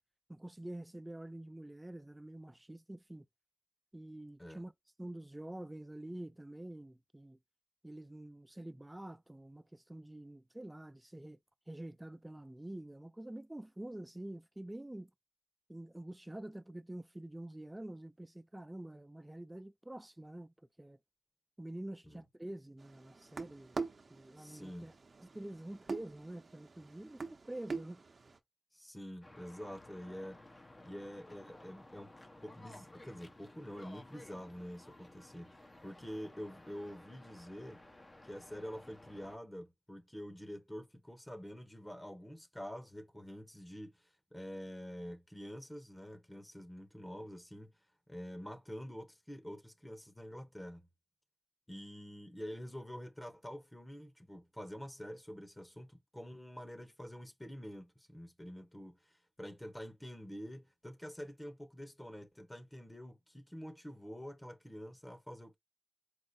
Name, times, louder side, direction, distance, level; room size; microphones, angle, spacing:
voice 1, 0.3-3.3 3.9-4.7 5.0-7.4 7.8-11.4 11.7-15.1 15.7-21.0 21.6-23.8 24.1-24.9 25.2-28.0, right 1 dB, 15° right, 0.5 m, -47 dB
sound 1, 22.8-28.4, right 4 dB, 70° right, 0.7 m, -45 dB
voice 2, 24.4-24.9 28.7-30.4 30.8-32.1 32.4-37.8 38.3-47.7 48.1-50.9 51.7-65.6, equal, 15° left, 1.1 m, -47 dB
sound 2, 29.2-39.4, left 1 dB, 40° left, 0.9 m, -56 dB
4.8 x 2.1 x 4.0 m
wide cardioid pair, 90°, 0 cm